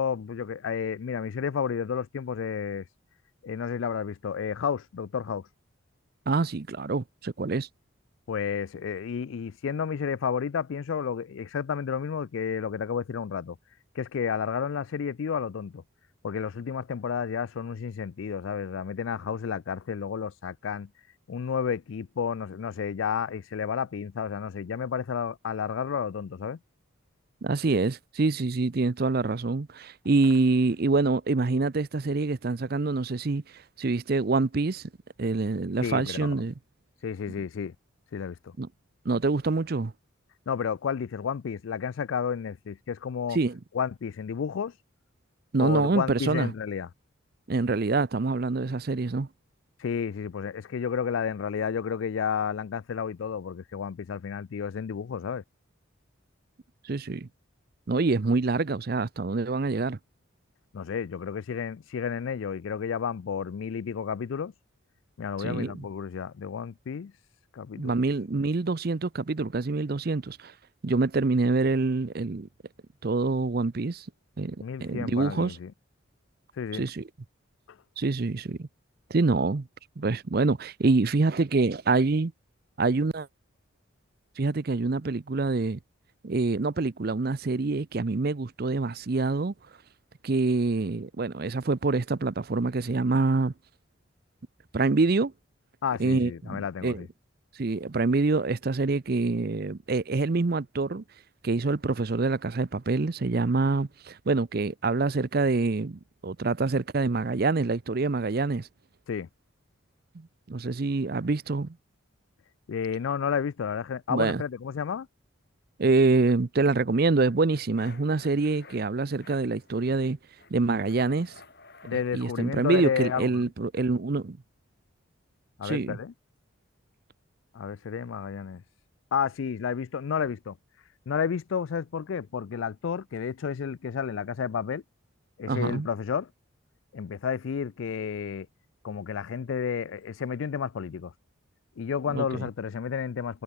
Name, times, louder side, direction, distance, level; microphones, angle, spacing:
voice 1, 0.0-2.8 3.4-5.5 8.3-13.6 14.0-15.8 16.2-20.9 21.3-26.6 35.8-36.4 37.0-37.7 38.1-38.5 40.5-43.4 43.7-44.7 45.6-46.9 49.8-55.4 60.7-64.5 65.2-67.1 67.5-67.9 74.6-75.7 76.6-76.8 77.7-77.8 95.8-97.1 109.1-109.3 112.7-115.1 121.9-123.4 125.6-126.1 127.5-128.6 129.1-130.5 131.1-134.8 135.4-136.3 136.9-138.5 138.8-141.1 141.8-143.4, left 7 dB, 70° left, 0.4 m, -31 dB
voice 2, 6.3-7.7 27.4-33.4 33.8-34.8 35.2-36.5 38.6-38.7 39.0-39.9 43.3-43.6 45.5-46.5 47.5-49.3 56.8-57.3 57.9-60.0 65.4-65.8 67.8-70.5 70.8-72.5 73.0-74.1 74.4-74.6 74.8-75.6 76.7-77.0 78.0-78.7 79.1-79.7 80.0-82.3 82.8-83.3 84.4-85.8 86.2-89.5 90.2-93.5 94.7-95.3 96.0-97.0 97.6-101.0 101.4-108.7 110.1-111.8 114.1-114.4 115.8-120.2 120.5-121.3 122.1-124.4 125.6-126.0 135.5-135.9 142.1-142.5, right 3 dB, 45° right, 0.6 m, -26 dB
sound 1, 117.5-118.8 119.2-120.1 120.4-123.3, left 3 dB, 50° left, 7.0 m, -51 dB
head